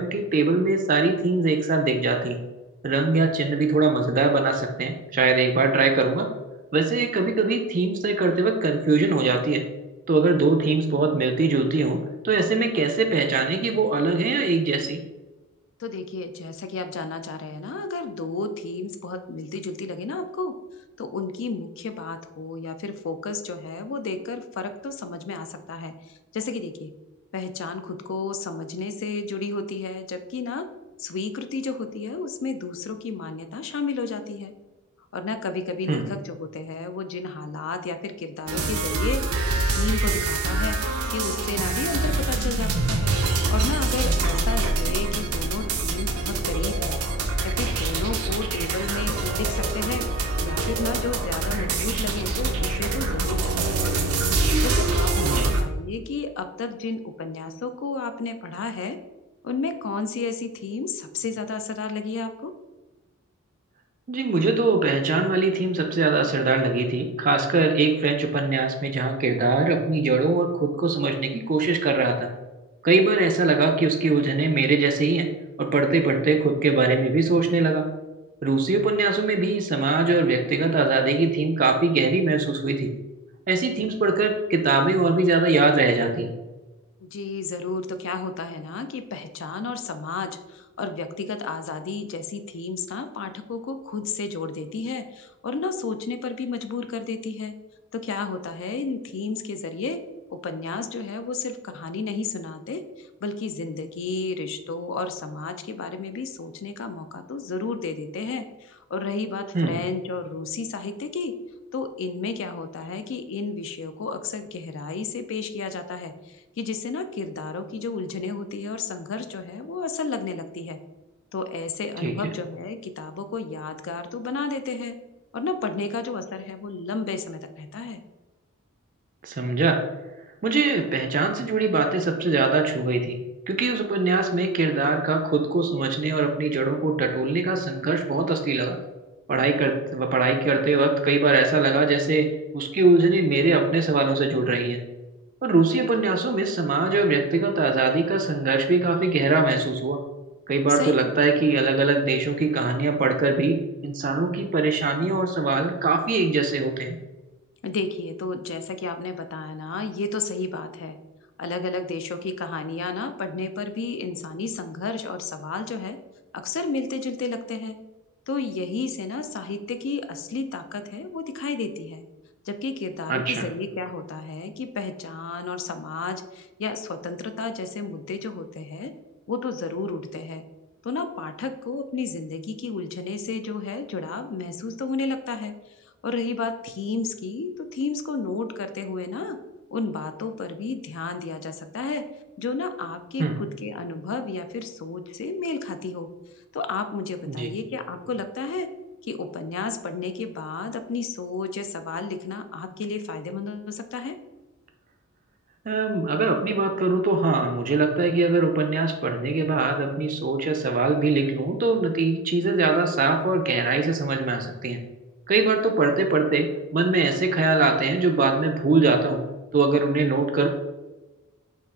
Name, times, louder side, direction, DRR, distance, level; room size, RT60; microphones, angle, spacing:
voice 1, 0.0-2.4 2.8-6.3 6.7-9.6 10.1-15.0 35.9-36.0 55.2-55.5 64.1-72.3 72.8-75.3 75.6-77.8 78.4-82.9 83.5-86.3 109.5-109.8 122.0-122.3 129.3-129.8 130.4-133.2 133.5-138.8 139.3-142.3 142.5-144.8 145.4-150.0 150.5-153.6 153.8-157.0 173.1-173.5 193.2-193.3 197.2-197.5 205.7-214.8 215.3-219.2 219.5-220.5, right 3 dB, 40° right, 5 dB, 0.4 m, -22 dB
voice 2, 15.8-20.5 21.0-26.9 27.3-30.7 31.0-34.5 35.1-40.8 41.1-43.1 43.5-59.0 59.4-62.5 87.0-97.6 97.9-100.0 100.3-102.8 103.2-111.3 111.7-120.8 121.3-125.0 125.3-128.0 145.7-145.8 150.7-151.1 157.6-161.0 161.4-166.0 166.3-167.8 168.3-172.0 172.5-178.9 179.3-180.4 180.8-185.5 186.0-189.4 189.7-192.1 192.4-196.1 196.5-198.7 199.0-204.2, left 4 dB, 60° left, 10 dB, 0.4 m, -32 dB
sound 1, 38.5-55.6, right 2 dB, 85° right, 0.6 m, -25 dB
5.4 x 2.4 x 3.6 m, 1.1 s
head